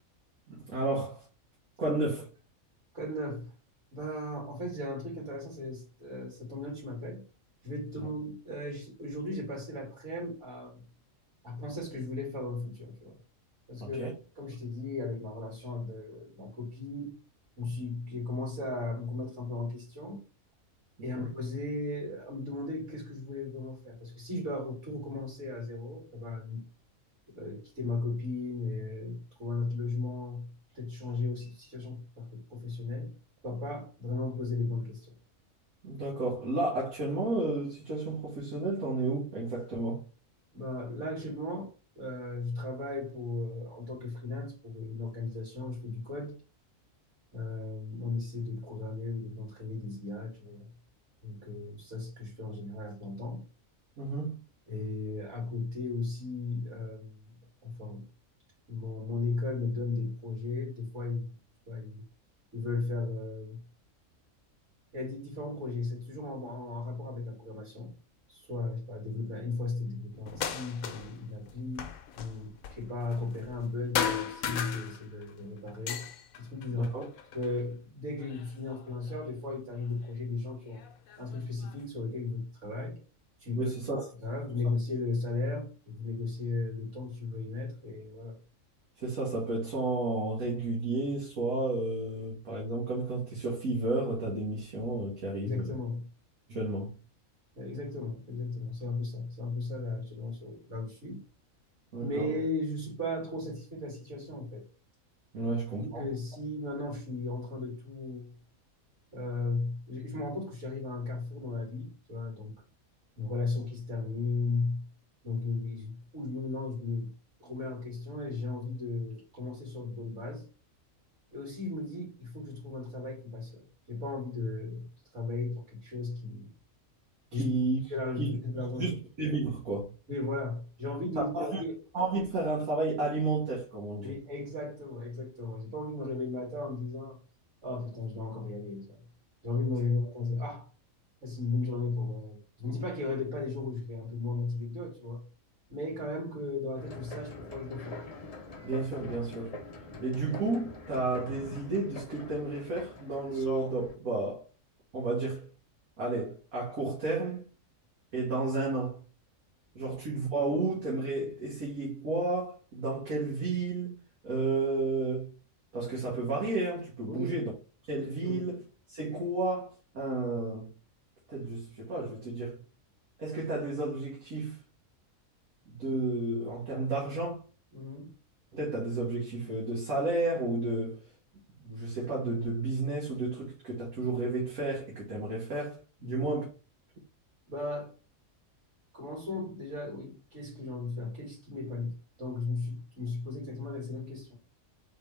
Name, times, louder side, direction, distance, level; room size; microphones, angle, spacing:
voice 1, 0.5-1.2 1.8-2.3 8.0-8.1 13.8-14.1 21.0-21.3 35.8-40.0 54.0-54.4 76.7-77.1 83.5-84.1 89.0-95.8 96.5-96.9 101.9-102.3 105.3-106.0 127.4-127.8 128.2-128.3 128.8-129.9 131.2-131.6 131.9-134.2 148.6-149.6 150.0-154.4 154.9-155.5 156.0-157.4 158.1-159.0 159.8-165.3 165.7-167.5 167.9-168.6 168.9-170.7 171.3-172.6 173.2-174.6 175.7-177.4 178.5-181.0 181.3-186.4, right 2 dB, 85° right, 1.8 m, -32 dB
voice 2, 2.9-3.5 3.9-7.2 7.6-10.8 11.4-13.2 13.7-17.2 17.6-20.2 21.0-26.6 27.3-30.5 30.7-33.1 33.4-35.1 40.5-41.7 42.0-46.3 47.3-50.7 51.2-53.4 54.7-57.2 57.6-58.0 58.7-61.3 61.7-62.0 62.5-63.6 64.9-67.9 68.3-71.9 72.1-76.0 76.4-76.9 77.3-80.9 81.2-83.0 83.4-83.7 84.2-88.4 95.4-96.0 97.5-101.2 102.0-104.6 105.4-105.5 105.8-108.3 109.1-112.5 113.2-114.8 115.2-117.1 117.4-120.4 121.3-124.8 125.1-126.5 127.3-127.5 127.9-128.9 130.1-131.8 134.0-137.2 137.6-139.0 139.4-140.7 141.2-145.2 145.7-148.0 149.9-150.1 167.1-167.4 168.2-168.5 177.7-178.1 186.0-186.3 187.5-187.9 188.9-194.3, left 3 dB, 65° right, 3.2 m, -36 dB
sound 1, 70.3-71.2 71.5-73.7 74.0-75.3 75.7-77.6 78.2-79.1 80.1-80.2 80.8-81.8, left 7 dB, 80° left, 1.1 m, -36 dB
sound 2, 146.8-154.0, left 3 dB, 40° left, 0.6 m, -43 dB
4.2 x 3.6 x 3.4 m
omnidirectional pair, 1.4 m